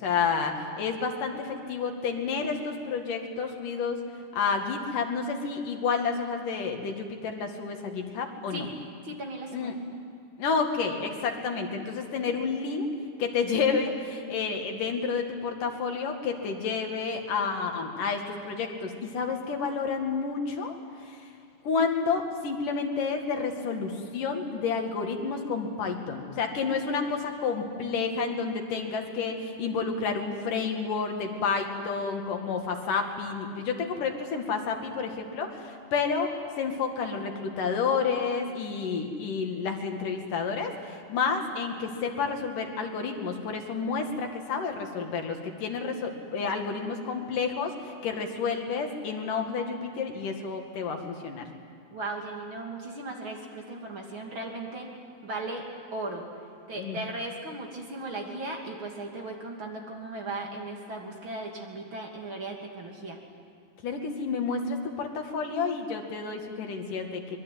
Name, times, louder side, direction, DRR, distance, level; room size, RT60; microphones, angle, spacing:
voice 1, 0.0-4.0 4.3-8.7 9.5-9.8 10.4-12.9 13.2-20.7 21.0-21.2 21.6-51.5 56.8-57.0 63.8-67.4, left 5 dB, 80° left, 3 dB, 3.6 m, -30 dB
voice 2, 9.0-9.7 51.9-54.9 55.2-55.6 55.9-56.2 56.7-63.2, right 2 dB, 40° right, 0 dB, 3.2 m, -37 dB
24.5 x 22.5 x 9.4 m, 2.2 s
omnidirectional pair, 3.7 m